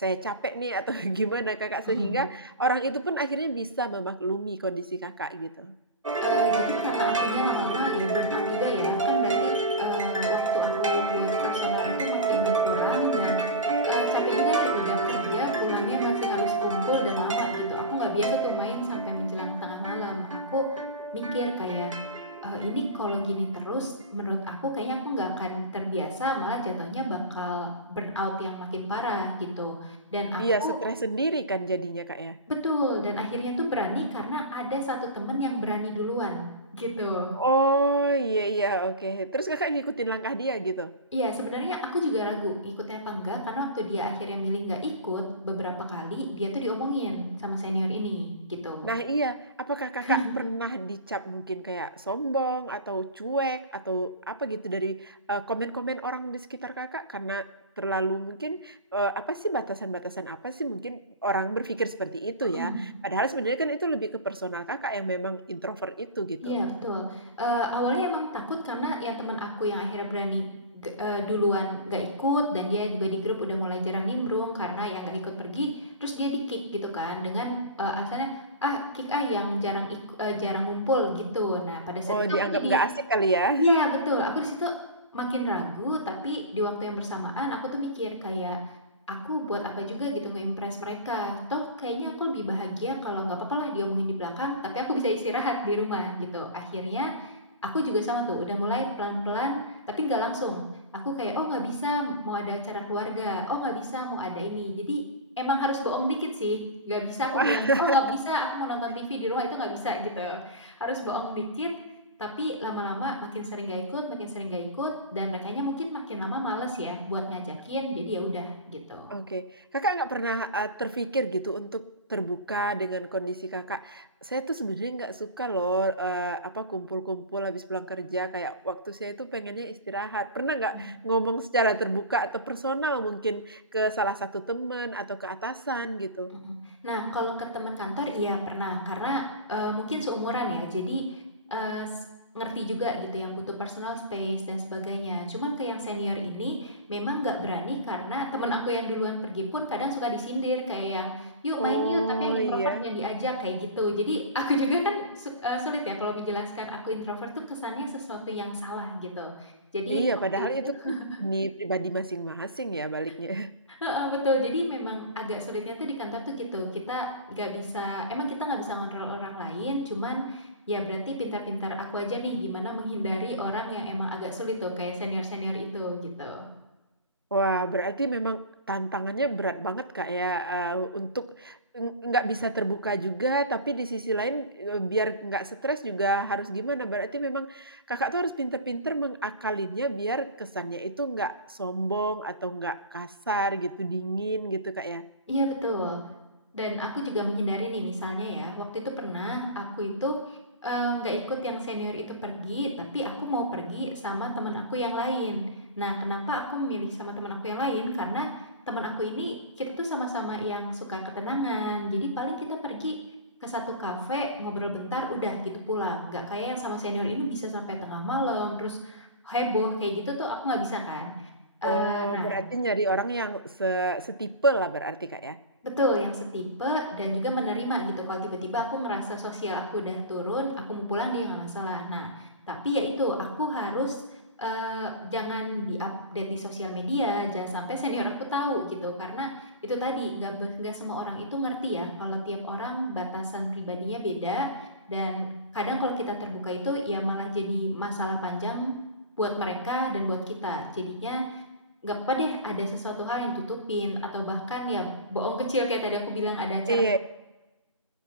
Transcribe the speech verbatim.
Kayak capek nih atau gimana Kakak, sehingga Mhm. orang itu pun akhirnya bisa memaklumi kondisi Kakak gitu? Eee, jadi karena akunya lama-lama ya burnout juga ya, kan berarti, eee, waktu aku buat personal itu makin berkurang dan, eee, capek juga nih udah kerja pulangnya masih harus kumpul dan lama gitu. Aku nggak biasa tuh main sampai menjelang tengah malam. Aku mikir kayak, eee, ini kalau gini terus menurut aku kayaknya aku nggak akan terbiasa, malah jatuhnya bakal burnout yang makin parah gitu. Dan Iya, aku stres sendiri kan jadinya, Kak, ya? betul, dan akhirnya tuh berani karena ada satu temen yang berani duluan, gitu. Oh, iya iya, oke. Terus Kakak ngikutin langkah dia gitu? Iya, sebenarnya aku juga ragu ikutnya apa enggak, karena waktu dia akhirnya milih nggak ikut, beberapa kali dia tuh diomongin sama senior ini, gitu. Nah iya, apakah Kakak pernah dicap mungkin kayak sombong atau cuek atau apa gitu dari, eee, komen-komen orang di sekitar Kakak karena terlalu mungkin, eee, apa sih batasan-batasan apa sih mungkin orang berpikir seperti itu ya, Mhm. padahal sebenarnya kan itu lebih ke personal Kakak yang memang introvert itu gitu. Iya, betul. Eee, awalnya emang takut karena ya teman aku yang akhirnya berani ge eee, duluan nggak ikut dan dia juga di grup udah mulai jarang nimbrung karena yang nggak ikut pergi, terus dia di-kick gitu kan dengan, eee, alasannya, "Ah, kick ah yang jarang ik eee, jarang ngumpul," gitu. Nah, pada saat Oh, itu aku dianggap jadi nggak asik kali ya? iya, betul, aku di situ makin ragu, tapi di waktu yang bersamaan aku tuh mikir kayak, "Aku buat apa juga gitu nge-impress mereka, toh kayaknya aku lebih bahagia kalau nggak apa-apa lah diomongin di belakang, tapi aku bisa istirahat di rumah," gitu. Akhirnya aku juga sama tuh, udah mulai pelan-pelan, tapi nggak langsung. Aku kayak, "Oh nggak bisa, mau ada acara keluarga, oh nggak bisa mau ada ini." Jadi emang harus bohong dikit sih, nggak bisa aku bilang, "Oh nggak bisa, aku mau nonton T V di rumah," itu nggak bisa gitu. Harus bohong dikit, tapi lama-lama makin sering nggak ikut makin sering nggak ikut, dan merekanya mungkin makin lama males ya buat ngajakin, jadi ya udah gitu. Oke. Kakak nggak pernah, eee, terfikir gitu untuk terbuka dengan kondisi Kakak, "Saya tuh sebenarnya nggak suka loh, eee, apa, kumpul-kumpul habis pulang kerja, kayak waktu saya itu pengennya istirahat." Pernah nggak Mhm. ngomong secara terbuka atau personal mungkin ke salah satu teman atau ke atasan gitu? Mhm. Nah, kalau ke teman kantor iya pernah, karena, eee, mungkin seumuran ya, jadi, eee, s ngerti juga gitu yang butuh personal space dan sebagainya. Cuman ke yang senior ini memang nggak berani karena temen aku yang duluan pergi pun kadang suka disindir kayak yang, "Yuk main yuk, tapi yang Oh, introvert iya? jangan diajak," kayak gitu. Jadi aku juga kan su eee, sulit ya kalau menjelaskan aku introvert tuh kesannya sesuatu yang salah gitu. Jadi Iya, waktu padahal itu itu kan ini pribadi masing-masing ya baliknya. heeh, betul. Jadi memang agak sulitnya tuh di kantor tuh gitu, kita nggak bisa emang kita nggak bisa ngontrol orang lain, cuman ya berarti pintar-pintar aku aja nih gimana menghindari orang yang emang agak sulit tuh kayak senior-senior itu, gitu. Wah, berarti memang tantangannya berat banget, Kak, ya, eee, untuk eng nggak bisa terbuka juga, tapi di sisi lain, eee, biar nggak stres juga harus gimana, berarti memang Kakak tuh harus pinter-pinter mengakalinya biar kesannya itu nggak sombong atau nggak kasar gitu, dingin gitu, Kak, ya? Iya betul. Dan aku juga menghindari nih misalnya ya, waktu itu pernah aku itu, eee, nggak ikut yang senior itu pergi, tapi aku mau pergi sama teman aku yang lain. Nah, kenapa aku memilih sama teman aku yang lain, karena teman aku ini kita tuh sama-sama yang suka ketenangan, jadi paling kita pergi ke satu kafe, ngobrol bentar, udah gitu pulang. Nggak kayak yang sama senior ini bisa sampai tengah malam, terus heboh, kayak gitu tuh aku nggak bisa kan. Eee, Oh, nah berarti nyari orang yang se setipe lah berarti, Kak, ya? betul, yang setipe dan juga menerima gitu kalau tiba-tiba aku ngerasa sosial aku udah turun, aku mau pulang dia nggak masalah. Nah, tapi ya itu aku harus, eee, jangan di-update di sosial media, jangan sampai senior aku tahu gitu, karena itu tadi nggak be nggak semua orang itu ngerti ya kalau tiap orang batasan pribadinya beda dan kadang kalau kita terbuka itu ya malah jadi masalah panjang buat mereka dan buat kita. Jadinya nggak apa deh ada sesuatu hal yang tutupin atau bahkan ya bohong kecil kayak tadi aku bilang ada acara Iya.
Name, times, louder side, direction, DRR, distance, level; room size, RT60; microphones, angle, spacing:
voice 1, 0.0-5.7 30.4-32.4 37.3-40.9 48.8-57.5 57.8-62.7 63.0-66.5 82.1-83.7 107.3-108.0 119.1-121.8 122.1-136.3 151.6-152.8 159.9-160.9 161.2-163.5 177.3-195.0 221.6-225.4 256.7-257.0, right 2 dB, 45° right, 15 dB, 0.6 m, -29 dB
voice 2, 1.8-2.2 6.2-9.5 9.8-13.6 13.9-20.7 21.1-21.9 22.4-30.7 32.5-37.3 41.1-48.9 50.0-50.3 62.5-62.8 66.4-70.5 70.7-82.8 83.6-84.8 85.1-88.6 89.1-97.3 97.6-99.6 100.0-100.6 100.9-105.0 105.4-111.7 112.2-119.1 130.7-130.8 136.4-136.6 136.8-139.2 139.5-141.2 141.5-141.9 142.3-160.1 160.4-161.1 163.8-176.5 195.3-196.0 196.5-200.2 200.6-205.5 205.8-208.3 208.7-213.0 213.4-221.1 221.6-222.4 225.6-233.9 234.4-239.3 239.6-244.5 244.9-245.3 245.5-248.8 249.2-251.4 251.8-257.0, equal, 65° left, 3 dB, 4.0 m, -30 dB
sound 1, 6.0-23.9, right 3 dB, 75° right, 2.2 m, -28 dB
22.5 x 10.0 x 5.8 m, 1.1 s
figure-of-eight pair, 180°, 17 cm